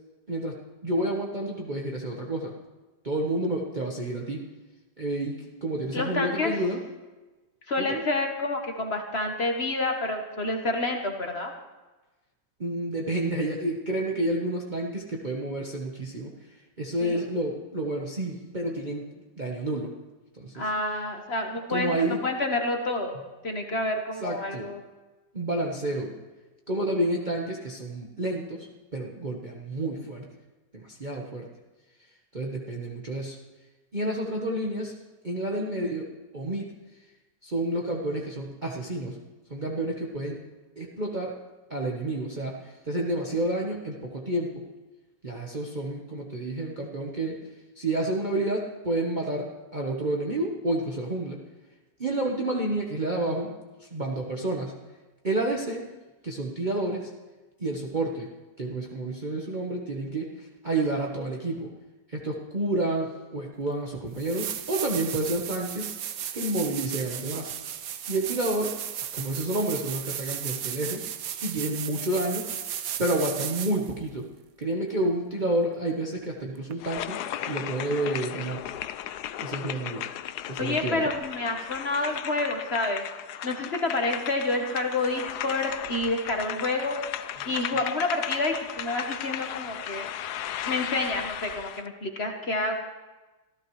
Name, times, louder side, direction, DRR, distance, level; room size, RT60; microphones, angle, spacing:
voice 1, 0.3-2.6 3.0-4.5 5.0-6.8 7.8-8.0 12.6-16.3 16.8-19.1 19.4-19.9 20.3-20.7 21.7-22.2 24.2-24.7 25.3-26.1 26.7-30.3 30.7-31.5 32.3-33.4 33.9-35.0 35.2-36.7 37.4-39.2 39.5-40.4 40.8-41.4 41.7-44.6 45.2-47.4 47.7-51.4 52.0-53.5 53.8-54.7 55.2-55.9 56.2-57.1 57.6-58.3 58.6-61.7 62.1-65.9 66.3-67.5 68.1-68.8 69.1-71.1 71.4-72.5 73.0-74.3 74.6-77.2 77.5-78.6 79.4-80.0 80.5-81.1, right 1 dB, 30° right, -1 dB, 1.1 m, -30 dB
voice 2, 5.9-6.5 7.7-11.5 17.0-17.2 20.5-23.2 23.4-24.8 80.6-83.1 83.4-87.0 87.4-90.1 90.6-92.8, left 2 dB, 40° left, 3 dB, 1.4 m, -28 dB
sound 1, 63.7-63.8 64.2-73.9 76.7-76.8, right 10 dB, 60° right, 1.1 m, -35 dB
sound 2, 76.8-91.9, left 11 dB, 70° left, 1.1 m, -36 dB
25.5 x 14.5 x 3.2 m, 1.2 s
omnidirectional pair, 1.9 m